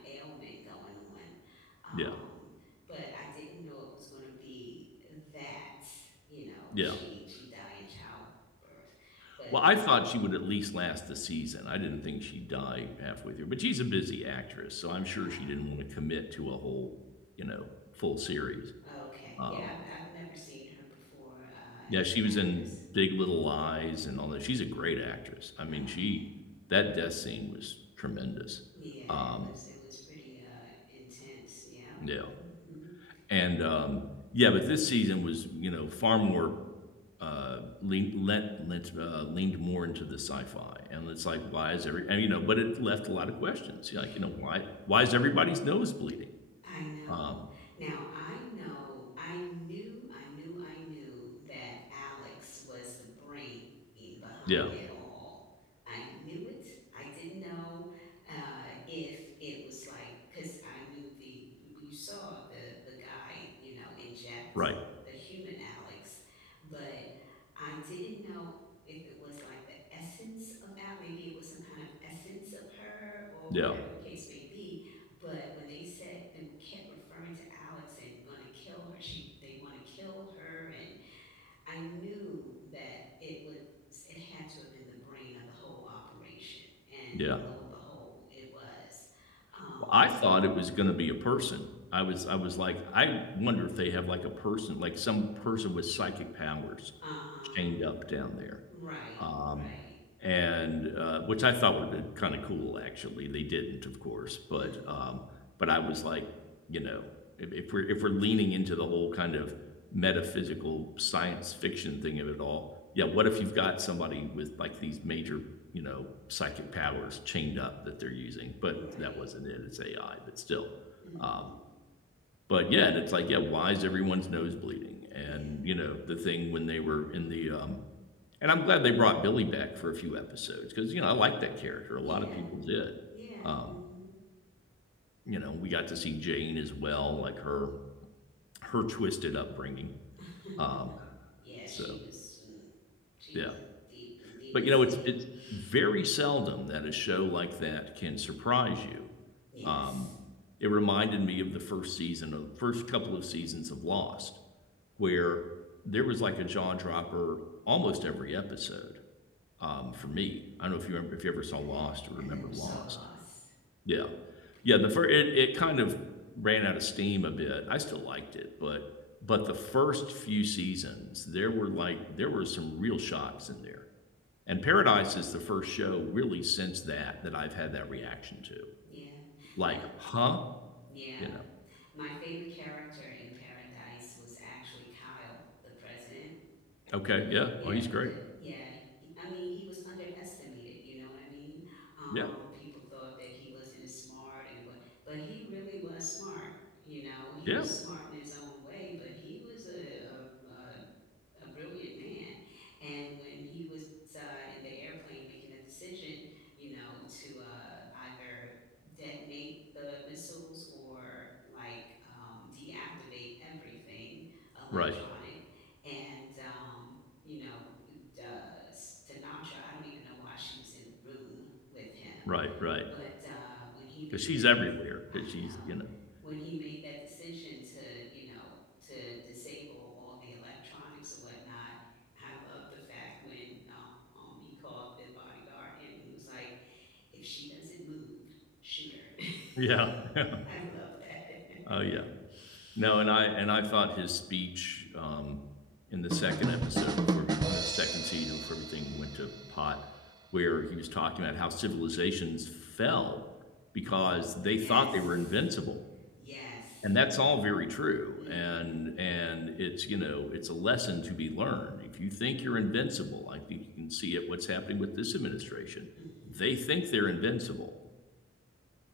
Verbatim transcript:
ailment going on, Yeah. um, but I didn't know it was gonna be that, you know, Yeah. she she died in childbirth, but Well, I thought she would at least last the season. I didn't think she'd die halfway through, but she's a busy actress, so I'm sure she didn't wanna commit to a whole, you know, full series. Okay, yeah, Um I've I've never seen her before, uh, Yeah, as she an was in actress. Big Little Lies and all that. She's a great actress. I mean, Oh. she that death scene was tremendous. Yeah, it Um was it was pretty, uh, intense, yeah. Yeah. Mhm. And, um, yeah, but this season was, you know, far more, uh, lean lent lent uh, leaned more into the sci-fi, and it's like, why is every and, you know, but it left a lot of questions, like, you know, why why is everybody's nose bleeding? I know. Um Now, I know I knew, I knew, I knew that Alex was the brain behind Yeah. it all. I knew it. I didn't know, uh, if it was like 'cause I knew the you you saw the the guy, you know, inject Right. the human Alex, but I didn't know if it was like the essence of Al maybe it was some kind of essence of her or Yeah. whatever the case may be, but when they said they kept referring to Alex and gonna kill her, she they wanna kill her, and I knew that it was it had to have been the brain of the whole operation, and Yeah. lo and behold, it was. Well, I Um thought it was gonna be a person. I was I was like, I wonder if they have, like, a person, like, some person with psychic powers Uh-huh. chained up down there. Right, Um, right. and, uh which I thought would been kinda cool, actually. They didn't, of course, but, um but I was like, you know, if if we're if we're leaning into the whole kind of metaphysical science fiction thing of it all, yeah, what if you've got somebody with, like, these major, you know, psychic powers chained up that they're using? But that Right. wasn't it, it's A I, but still. Um, Mhm. but, yeah, and it's like, yeah, why is everyone's nose bleeding? Yeah. And, you know, the thing when they were in the, um and I'm glad they brought Billy back for a few episodes 'cause, you know, I like that character, a lot of Yeah. people did. Yeah, Um mhm. you know, we got to see Jane as well, like, her her twisted upbringing. Um, Yeah, she so was, mm, she Yeah. was a deep deep But, you know, it's it's mistake. very seldom that a show like that can surprise you. Um, Yes. it reminded me of the first season of first couple of seasons of Lost, where there was, like, a jaw dropper almost every episode, um, for me. I don't know if you remember if you ever saw Lost or I remember never saw Lost. Lost. Yeah. Yeah, the fir it it kind of ran out of steam a bit. I still liked it, but but the first few seasons, there were, like there were some real shocks in there. And Paradise is the first show really since that, that I've had that reaction to. Yeah. Like, Now "Huh?" You Yeah. know? My favorite character in Paradise was actually Kyle, the president. Okay, yeah. Oh, he's Yeah, great. the yeah, he I mean, he was underestimated, you know what I mean? Yeah. Um, people thought that he wasn't as smart and what but he really was smart, you know? He was Yeah. smart in his own way, but he was a a a a brilliant man, and when he was, uh, in the airplane making a decision, you know, to, uh, either detonate the missiles or, like, um, deactivate everything Right. electronic, and, um, you know, uh, Sinatra I don't even know why she was in the room with him, Right, right. but, uh, when he 'Cause she's decided everywhere, 'cause I she's, you know know. when he made that decision to, you know, to disable all the electronics or whatnot, I love the fact when, um, he called the bodyguard and he was like, "If she doesn't move, shoot her." Yeah. I love that. Oh, yeah. No, and I and I thought his speech, um, in the second episode before the second season before everything went to pot, where he was talking about how civilizations fell because they thought they were Yes. invincible. And Yes. that's all very true, Mhm. and and it's, you know, it's a lesson to be learned. If you think you're invincible, I think you can see it what's happening with this administration. Mhm. They think they're invincible.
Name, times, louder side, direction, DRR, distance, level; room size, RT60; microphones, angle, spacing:
voice 1, 0.0-8.3 8.6-9.9 15.2-15.7 18.8-22.8 25.6-26.3 28.7-32.0 32.3-33.2 44.0-44.3 46.6-53.7 53.9-55.4 55.8-64.4 65.0-68.5 68.8-83.6 83.9-90.0 92.2-92.3 97.0-97.7 98.7-99.9 104.5-105.2 118.7-119.2 121.0-121.6 125.1-125.6 132.0-132.4 133.1-134.1 140.2-140.9 141.4-142.7 143.2-145.1 145.3-145.8 149.5-150.1 161.6-163.5 178.8-179.8 180.8-181.4 181.6-186.3 187.3-188.8 189.1-196.5 196.8-200.9 201.3-208.5 208.8-224.4 225.1-228.5 228.8-238.3 238.6-239.9 240.4-241.5 242.3-243.0 253.8-254.3 254.5-255.5 256.2-257.0 258.2-258.9 265.9-266.5, left 1 dB, 40° left, -6 dB, 5.1 m, -47 dB
voice 2, 9.2-16.9 17.4-17.7 18.0-18.6 19.4-19.5 21.9-22.7 22.9-26.2 26.7-28.6 29.1-29.5 32.0-32.3 33.3-34.0 34.3-36.5 37.2-46.3 47.1-47.4 54.5-54.7 64.6-64.7 73.5-73.8 87.1-87.4 89.9-91.7 91.9-96.9 97.5-98.6 99.2-99.6 100.2-105.2 105.6-106.3 106.7-107.1 107.4-109.5 109.9-112.6 112.9-115.4 115.7-120.2 120.5-120.6 121.2-121.5 122.5-127.8 128.4-132.3 132.5-132.9 133.4-133.7 135.3-137.7 138.6-139.9 140.6-140.9 141.8-141.9 143.3-143.5 144.5-145.2 145.5-149.0 149.6-150.1 150.6-154.3 155.0-155.4 155.8-157.4 157.7-158.9 159.6-162.8 163.9-164.1 164.6-165.9 166.4-168.8 169.2-173.8 174.5-178.7 179.6-179.8 180.0-180.4 181.2-181.3 186.9-188.1 192.1-192.3 197.5-197.6 214.7-214.9 222.3-222.9 224.1-225.9 239.6-240.4 241.7-242.0 242.8-245.4 245.9-249.8 250.3-253.2 253.8-255.8 256.8-265.9 266.4-267.9, left 4 dB, 80° left, 10 dB, 0.8 m, -31 dB
sound 1, 246.1-249.8, right 3 dB, 20° right, 0.4 m, -34 dB
14.0 x 7.0 x 7.0 m, 1.2 s
head